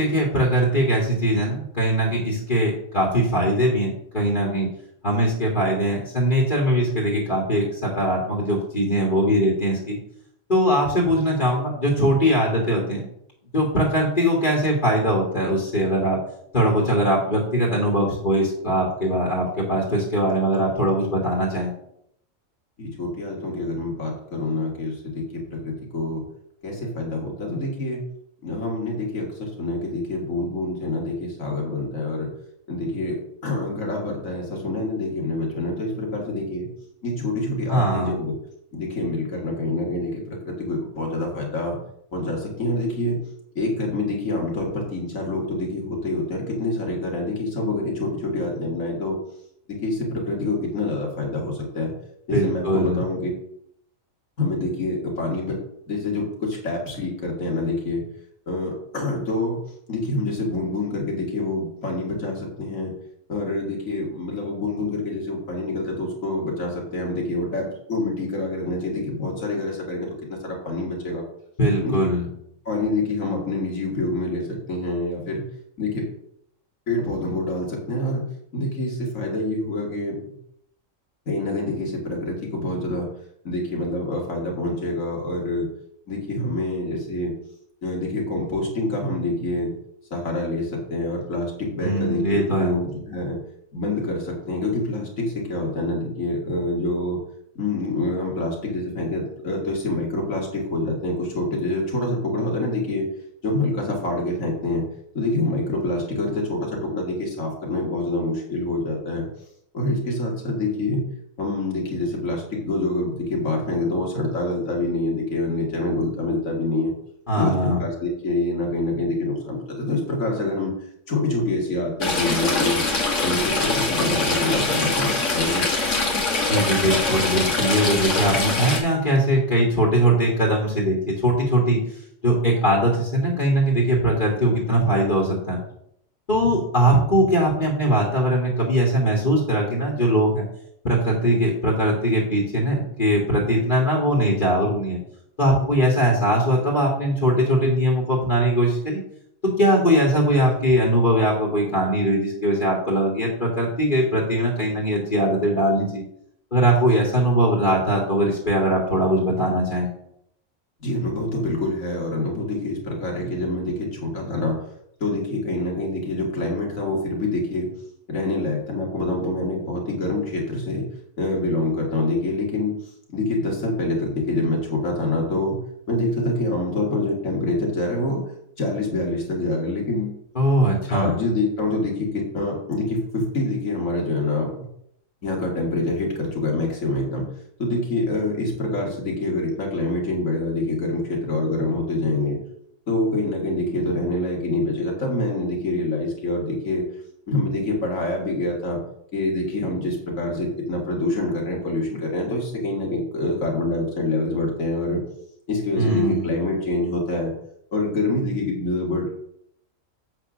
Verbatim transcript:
देखिए, प्रकृति एक ऐसी चीज़ है ना, कहीं न कहीं इसके काफ़ी फ़ायदे भी हैं, कहीं न कहीं हमें इसके फ़ायदे हैं। स नेचर में भी इसके देखिए काफ़ी एक सकारात्मक जो चीज़ें हैं, वो भी रहती हैं इसकी। तो आपसे पूछना चाहूँगा, जो छोटी आदतें होती हैं, जो प्रकृति को कैसे फ़ायदा होता है उससे? अगर आप थोड़ा कुछ अगर आप व्यक्तिगत अनुभव हो इसका आपके पा आपके पास, तो इसके बारे में अगर आप थोड़ा कुछ बताना चाहें? ये छोटी आदतों की अगर मैं बात करूँ ना कि उससे देखिए प्रकृति को कैसे फ़ायदा होता है, तो देखिए हमने देखिए अक्सर सुना है कि देखिए बूँद-बूँद से ना देखिए सागर बनता है और देखिए घड़ा भरता है, ऐसा सुना है ना देखिए हमने बचपन में। तो इस प्रकार से देखिए ये छोटी-छोटी आदतें हाँ, जब देखिए मिलकर ना कहीं न कहीं देखिए प्रकृति को एक बहुत ज़्यादा फ़ायदा पहुँचा सकती हैं। देखिए एक घर में देखिए आमतौर पर तीन चार लोग तो देखिए होते ही होते हैं और कितने सारे घर हैं। देखिए सब अगर ये छोटी-छोटी आदतें अपनाएँ तो देखिए इससे प्रकृति को कितना ज़्यादा फ़ायदा हो सकता है। जैसे मैं आपको बिल्कुल। बताऊँ कि हमें देखिए पानी में जैसे जो कुछ टैप्स लीक करते हैं ना देखिए अ, तो देखिए हम जैसे बूँद-बूँद करके देखिए वो पानी बचा सकते हैं और देखिए मतलब वो बूँद-बूँद करके जैसे वो पानी निकलता है तो उसको बचा सकते हैं हम। देखिए वो टैप्स को हमें ठीक करा के रखना चाहिए। देखिए बहुत सारे घर ऐसा करेंगे तो कितना सारा पानी बचेगा। बिल्कुल। पानी देखिए हम अपने निजी उपयोग में ले सकते हैं या फिर देखिए पेड़-पौधों को डाल सकते हैं और देखिए इससे फ़ायदा ये होगा कि कहीं न कहीं देखिए इससे प्रकृति को बहुत ज़्यादा देखिए मतलब अ, फ़ायदा पहुँचेगा और देखिए हमें जैसे अ, देखिए कंपोस्टिंग का हम देखिए सहारा ले सकते हैं और प्लास्टिक बैग का हुँ, देखिए ये तो है। उपयोग जो है बंद कर सकते हैं। क्योंकि प्लास्टिक से क्या होता है ना देखिए अ, जो उम, हम प्लास्टिक जैसे फेंके अ, तो इससे माइक्रो प्लास्टिक हो जाते हैं कुछ छोटे जैसे छोटा-सा टुकड़ा होता है ना देखिए जो हम हल्का-सा फाड़ के फेंकते हैं। तो देखिए माइक्रो प्लास्टिक और इतना छोटा-सा टुकड़ा देखिए साफ़ करना भी बहुत ज़्यादा मुश्किल हो जाता है। और इसके साथ-साथ देखिए हम देखिए जैसे प्लास्टिक को जो देखिए बाहर फेंक देते हैं वो सड़ता-गलता भी नहीं है, देखिए नेचर में घुलता-मिलता भी नहीं है। तो इस हाँ। प्रकार से देखिए ये ना कहीं न कहीं देखिए नुकसान पहुँचाता है। तो इस प्रकार से अगर हम छोटी-छोटी ऐसी आदतें अपनाएँ तो देखिए प्रकृति को बहुत ज़्यादा फ़ायदा पहुँच सकता है। जी। नहीं, बिल्कुल, बिल्कुल। ये जो देखिए आपने बताया ना कैसे कई छोटे-छोटे कदम से देखिए छोटी-छोटी जो एक आदत से ना कहीं न कहीं देखिए प्रकृति को कितना फ़ायदा हो सकता है। तो आपको क्या आपने अपने वातावरण में कभी ऐसा महसूस करा कि ना जो लोग हैं प्रकृति के प्रकृति के पीछे ना के प्रति इतना ना वो नहीं जागरूक नहीं है। तो आपको कोई ऐसा एहसास हुआ तब आपने इन छोटे-छोटे नियमों को अपनाने की कोशिश करी? तो क्या कोई ऐसा कोई आपके अनुभव या आपका कोई कहानी रही जिसकी वजह से आपको लगा कि यार प्रकृति के प्रति ना कहीं न कहीं अच्छी आदतें डालनी चाहिए? अगर आपको कोई ऐसा अनुभव रहा था तो अगर इस पे अगर आप थोड़ा कुछ बताना चाहें? जी, अनुभव तो बिल्कुल है और अनुभव देखिए इस प्रकार है कि जब मैं देखिए छोटा था ना, तो देखिए कहीं न कहीं देखिए जो क्लाइमेट था वो फिर भी देखिए रहने लायक था। मैं आपको बताऊँ तो मैंने एक बहुत ही गर्म क्षेत्र से अ, बिलॉन्ग करता हूँ देखिए। लेकिन देखिए दस साल पहले तक देखिए जब मैं छोटा था ना, तो मैं देखता था कि आमतौर पर जो टेम्परेचर जा रहा है वो चालीस बयालीस तक जा रहा है। लेकिन ओह! अच्छा। आज देखता हूँ तो देखिए कितना देखिए पचास देखिए हमारा जो है ना यहाँ का टेम्परेचर हिट कर चुका है मैक्सिमम एकदम। तो देखिए अ, इस प्रकार से देखिए अगर इतना क्लाइमेट चेंज बढ़ेगा देखिए गर्म क्षेत्र और गर्म होते जाएँगे, तो कहीं न कहीं देखिए तो रहने लायक ही नहीं बचेगा। तब मैंने देखिए रियलाइज़ किया और देखिए हमें देखिए पढ़ाया भी गया था कि देखिए हम जिस प्रकार से इतना प्रदूषण कर रहे हैं, पॉल्यूशन कर रहे हैं, तो इससे कहीं न कहीं क कार्बन डाइऑक्साइड लेवल्स बढ़ते हैं और इसकी वजह से देखिए हुँ। क्लाइमेट चेंज होता है और गर्मी देखिए कितनी ज़्यादा बढ़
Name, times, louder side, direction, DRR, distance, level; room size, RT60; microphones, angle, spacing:
voice 1, 0.0-4.7 5.0-10.0 10.5-13.0 13.5-16.2 16.5-21.7 37.7-38.1 52.3-53.0 71.6-72.3 91.8-92.8 117.3-117.8 126.5-131.8 132.2-135.6 136.3-140.5 140.8-145.0 145.4-149.0 149.4-156.0 156.5-159.9 180.4-181.2 205.8-206.3, equal, 35° left, -2 dB, 2.1 m, -21 dB
voice 2, 22.8-25.2 25.5-26.2 26.6-28.0 28.4-32.3 32.7-33.2 33.4-36.7 37.0-38.3 38.7-41.8 42.1-43.2 43.6-49.2 49.8-51.9 52.3-53.3 54.4-55.6 55.9-58.0 58.5-59.6 59.9-62.9 63.3-71.2 71.8-72.0 72.7-75.4 75.8-76.0 76.9-78.2 78.5-80.2 81.3-83.1 83.4-85.7 86.1-87.3 87.8-89.7 90.1-93.4 93.7-97.2 97.6-103.1 103.4-104.8 105.1-109.3 109.7-111.0 111.4-116.9 117.4-120.7 121.1-122.8 123.2-125.7 160.8-164.6 165.0-167.7 168.1-170.8 171.2-172.7 173.1-175.6 175.9-178.2 178.6-180.2 180.9-184.5 185.2-187.2 187.6-192.4 192.9-196.8 197.3-198.8 199.1-205.0 205.5-207.3 207.7-209.1, left 2 dB, 80° left, -1 dB, 2.5 m, -26 dB
Stream / Trickle dribble, 122.0-128.8, left 3 dB, 65° left, 2.1 m, -23 dB
8.0 x 4.6 x 6.1 m, 0.72 s
omnidirectional pair, 1.4 m